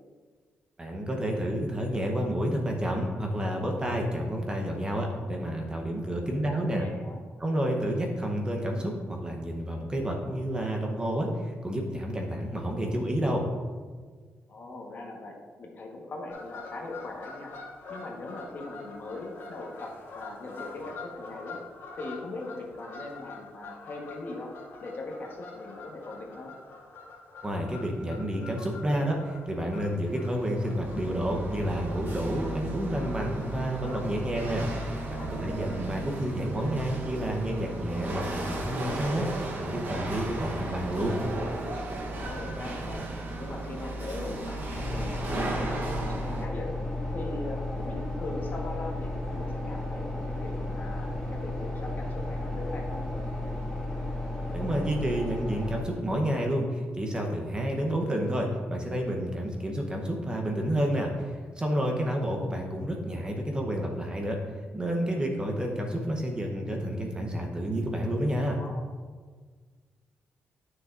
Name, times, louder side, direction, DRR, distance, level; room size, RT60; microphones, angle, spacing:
voice 1, 0.8-6.9 7.4-13.5 27.4-39.3 39.6-41.2 54.5-64.4 64.7-68.6, equal, 20° right, 1 dB, 0.9 m, -30 dB
voice 2, 6.2-7.2 14.5-17.5 17.9-21.6 21.9-24.5 24.8-26.5 35.1-35.3 42.1-43.0 43.4-46.7 47.1-53.1 68.6-68.8, left 2 dB, 45° left, 0 dB, 1.3 m, -40 dB
Fowl / Bird vocalization bird call bird song, 16.3-36.2, left 3 dB, 80° left, 2.1 m, -46 dB
Chatter / Hiss / Rattle, 29.6-46.5, right 2 dB, 50° right, 1.0 m, -35 dB
sound 1, 44.7-55.8, left 1 dB, 5° left, 1.8 m, -33 dB
9.9 x 6.4 x 2.6 m, 1.5 s
wide cardioid pair, 130°, 4 cm